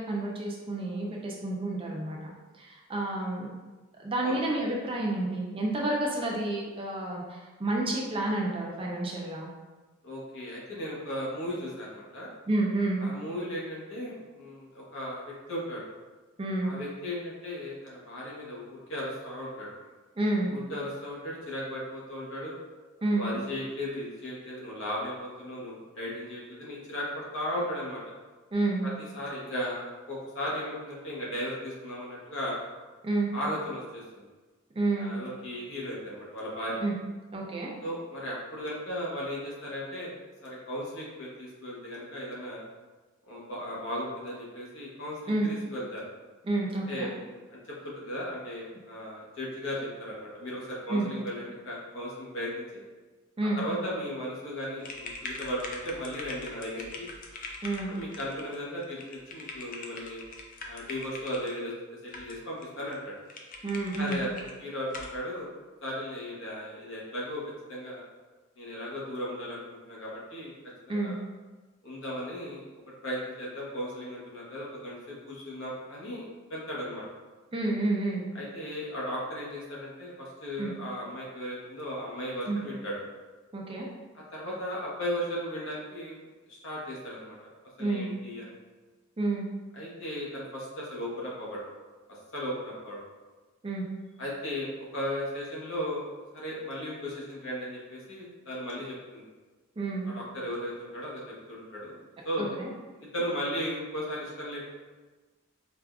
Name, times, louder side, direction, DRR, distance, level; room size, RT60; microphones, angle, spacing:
voice 1, 0.0-3.5 4.0-9.5 12.5-13.0 16.4-16.7 20.2-20.5 23.0-23.3 28.5-28.9 33.0-33.3 34.7-35.1 36.8-36.9 37.3-37.7 45.3-45.5 46.4-47.1 50.9-51.1 53.4-53.6 57.6-57.9 63.6-64.2 70.9-71.1 77.5-78.3 80.6-80.7 82.5-82.6 83.5-83.9 87.8-88.1 89.2-89.5 93.6-93.8 99.8-100.1 102.4-102.7, right 2 dB, 25° right, -2 dB, 0.4 m, -30 dB
voice 2, 10.0-12.3 13.0-15.9 16.6-19.7 20.5-22.5 23.1-28.0 28.8-32.6 33.3-34.2 35.0-36.8 37.8-42.6 43.3-46.0 46.9-47.6 47.8-52.8 53.5-57.1 57.9-60.2 60.7-63.1 64.0-64.3 64.6-65.5 65.8-67.4 67.7-68.0 68.6-69.6 69.9-70.5 70.9-71.1 71.8-72.6 73.0-75.0 75.3-77.0 78.3-82.9 84.1-86.1 86.5-87.4 87.8-88.5 89.7-91.6 92.1-93.1 94.2-96.1 96.3-99.2 100.1-101.9 102.2-102.6 103.1-104.6, equal, 60° left, -4 dB, 1.0 m, -36 dB
sound 1, 54.8-61.5 62.1-62.7 62.9-63.0 63.3-64.5 64.9-65.2, left 3 dB, 40° left, 0.4 m, -42 dB
4.7 x 2.4 x 2.3 m, 1.3 s
head